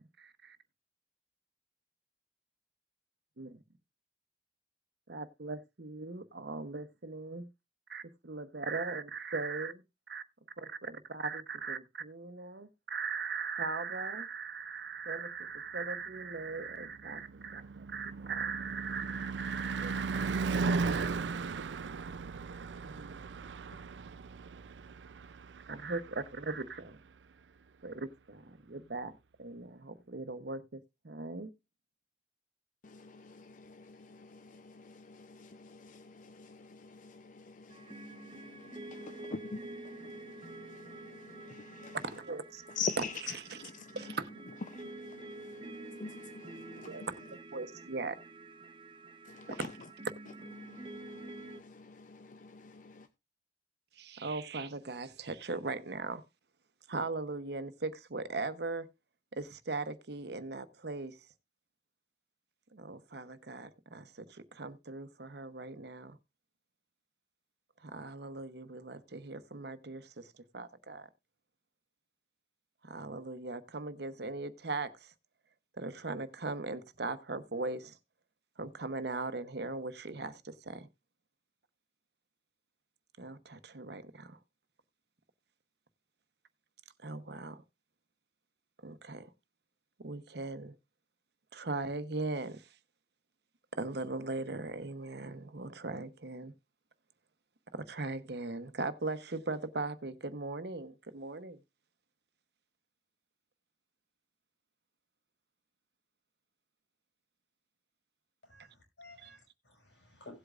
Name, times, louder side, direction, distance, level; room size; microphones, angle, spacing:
voice 1, 0.2-0.6 3.4-3.6 5.1-7.5 7.9-10.2 10.6-21.6 22.8-23.3 25.7-27.0 27.8-29.1 29.4-31.5 42.0-42.6 44.0-44.3 46.9-47.1 47.5-48.2 54.0-56.2 56.9-58.9 59.3-61.2 62.7-66.2 67.8-71.1 72.8-75.1 75.8-78.0 78.6-80.9 83.2-84.4 87.0-87.6 88.8-89.3 90.0-90.7 91.5-92.7 93.7-96.5 97.7-101.6 109.2-109.3, right 3 dB, 65° right, 0.9 m, -39 dB
Car passing by / Truck / Engine, 16.5-26.8, right 4 dB, 80° right, 0.5 m, -37 dB
voice 2, 32.8-42.2 42.7-47.4 49.2-49.9 50.3-53.1, left 5 dB, 45° left, 0.6 m, -45 dB
sound 1, 37.7-51.6, right 2 dB, 30° right, 0.8 m, -48 dB
voice 3, 108.4-110.4, left 2 dB, 85° left, 5.6 m, -55 dB
17.0 x 8.1 x 2.5 m
head